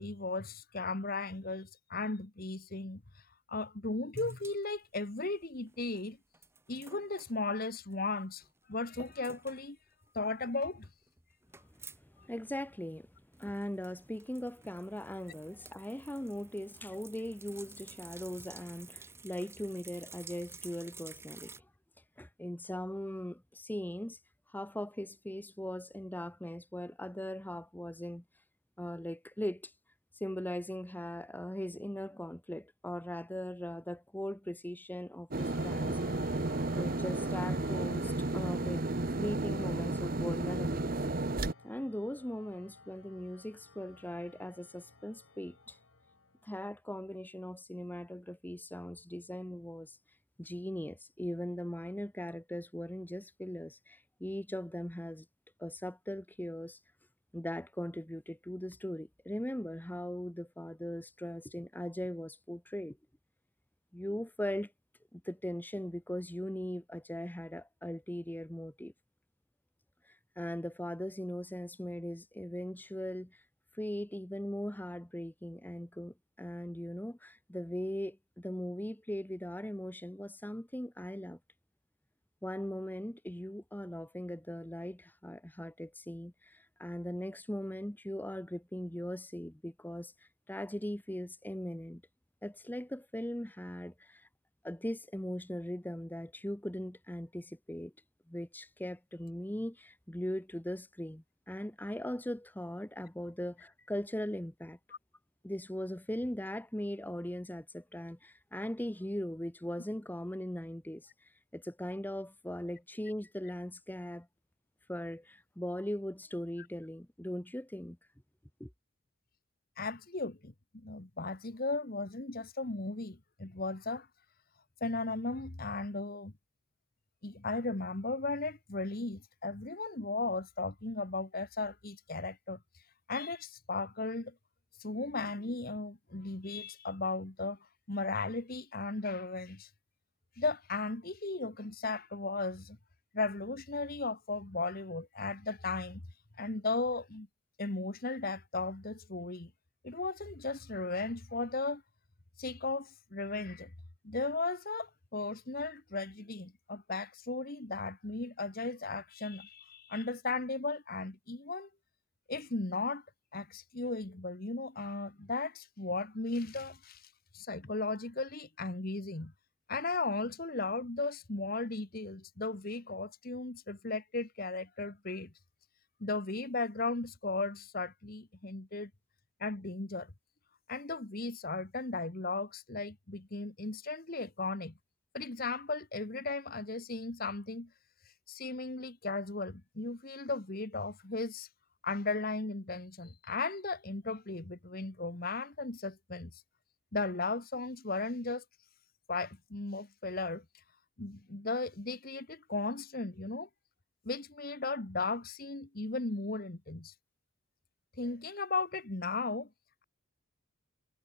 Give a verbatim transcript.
keywords, camera angles, and the placing. Uh, don't you feel like every detail, even the smallest ones, were so carefully thought about? Exactly. And uh, speaking of camera angles, I have noticed how they used shadows and light to mirror Ajay's dual personality. In some scenes, half of his face was in darkness while other half was in uh, like lit, symbolizing ha- uh, his inner conflict, or rather uh, the cold precision of his stance, which is juxtaposed uh, with fleeting moments of vulnerability. And those moments when the music felt right as a suspense peaked, that combination of cinematography, sounds, design was genius. Even the minor characters weren't just fillers, each of them has a subtle chaos that contributed to the story. Remember how the father's trust in Ajay was portrayed. You felt the tension because you knew Ajay had an ulterior motive, and the father's innocence made his eventual fate even more heartbreaking. And co- and you know, the way the movie played with our emotion was something I loved. One moment you are laughing at the light-hearted scene, and the next moment you are gripping your seat because tragedy feels imminent. It's like the film had uh, this emotional rhythm that you couldn't anticipate, which kept me glued to the screen. And I also thought about the cultural impact. This was a film that made audience accept an anti-hero, which wasn't common in nineties. It's a kind of uh, like change the landscape for Bollywood storytelling, don't you think? Absolutely. The Bazigar wasn't just a movie, it was a phenomenon, and uh, I remember when it released, everyone was talking about S R K's character, and it sparkled so many uh, debates about the morality and the revenge. The anti hero concept was revolutionary of uh, Bollywood at the time, and the emotional depth of the story. It wasn't just revenge for the sake of revenge. There was a personal tragedy, a backstory that made Ajay's action understandable and even if not excusable. You know, uh, that's what made the psychologically engaging. And I also loved the small details, the way costumes reflected character traits, the way background scores subtly hinted at danger, and the way certain dialogues like became instantly iconic. For example, every time Ajay saying something seemingly casual, you feel the weight of his underlying intention and the interplay between romance and suspense. The love songs weren't just fi- f- filler; the they created constant, you know, which made a dark scene even more intense. Thinking about it now,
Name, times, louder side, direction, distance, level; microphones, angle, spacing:
voice 1, 0.0-3.0 3.5-6.2 6.7-8.4 8.7-9.8 10.1-10.9 119.8-124.1 124.8-126.3 127.2-132.6 133.1-134.3 134.8-137.6 137.9-139.7 140.4-142.8 143.1-146.0 146.4-147.3 147.6-149.5 149.8-151.8 152.4-153.7 154.0-161.7 162.3-163.0 163.3-167.0 167.3-169.3 169.7-175.3 176.0-178.9 179.4-180.1 180.7-184.7 185.1-187.7 188.3-191.5 191.8-196.3 196.9-198.4 199.1-200.4 201.0-203.5 204.0-206.9 208.0-209.5, left 3 dB, 45° left, 1.4 m, -36 dB
Tap Running & water draining in sink, 4.2-6.1 6.3-8.1 8.4-8.5 8.8-9.7 10.1-12.0 12.3-12.4 12.6-21.6, right 4 dB, 10° right, 2.8 m, -53 dB
voice 2, 12.2-13.1 13.4-21.7 22.2-24.2 24.5-28.2 28.8-29.7 30.1-36.0 36.7-38.8 39.2-41.1 41.6-45.8 46.4-50.0 50.4-55.2 55.6-56.8 57.3-63.0 63.9-64.7 65.1-68.9 70.0-73.4 73.7-81.4 82.4-90.1 90.5-92.0 92.4-94.3 94.6-97.9 98.3-104.8 105.4-114.3 114.9-118.0 118.6-118.7, left 1 dB, 10° left, 1.1 m, -39 dB
sound 1, 35.3-41.5, right 2 dB, 45° right, 1.2 m, -33 dB
sound 2, 35.4-46.5, left 3 dB, 80° left, 2.8 m, -54 dB
head